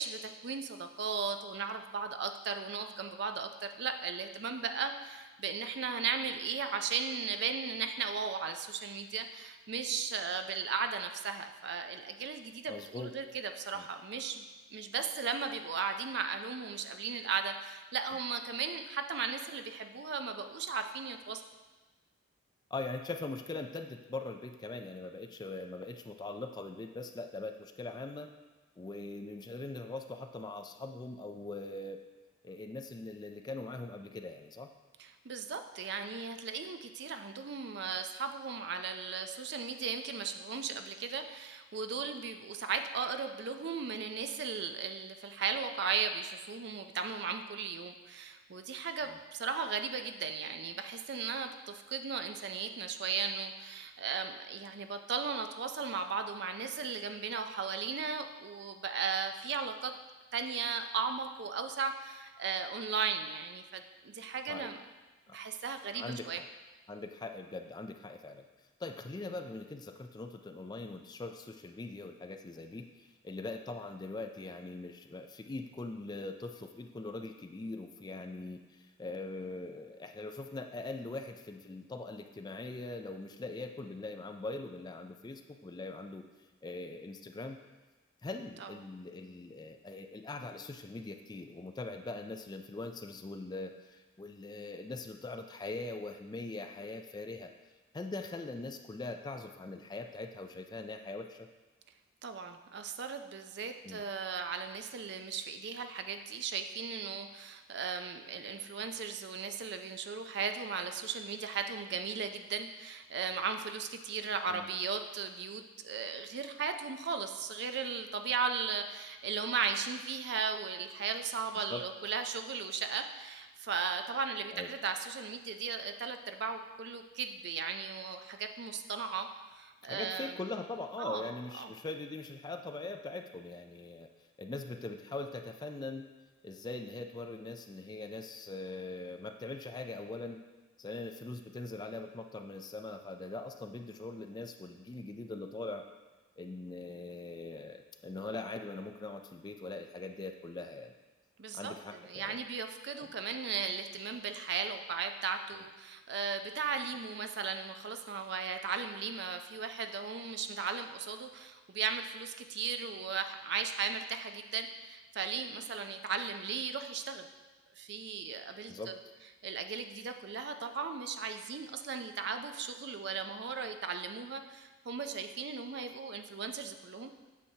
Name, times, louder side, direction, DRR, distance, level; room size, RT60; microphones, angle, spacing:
voice 1, 0.0-14.4 14.7-21.4 35.0-59.9 60.3-64.8 65.3-66.4 88.6-88.7 102.2-129.3 129.5-130.4 131.0-131.7 151.4-167.3 167.8-169.0 169.4-177.1, right 6 dB, 60° right, 7 dB, 0.5 m, -36 dB
voice 2, 12.7-13.1 13.7-13.9 22.7-28.3 28.8-32.0 32.4-34.7 49.1-49.2 64.5-64.7 65.3-65.4 65.9-66.5 66.9-68.5 68.8-86.3 86.6-87.6 88.2-97.5 97.9-101.5 103.8-104.0 114.5-114.7 121.6-121.8 124.5-124.7 129.9-134.1 134.4-136.1 136.4-140.4 140.8-145.9 146.4-150.9 151.5-152.4 152.9-153.1 155.6-155.7 168.7-168.9, left 2 dB, 20° left, 6 dB, 0.3 m, -42 dB
8.3 x 5.8 x 2.8 m, 1.2 s
head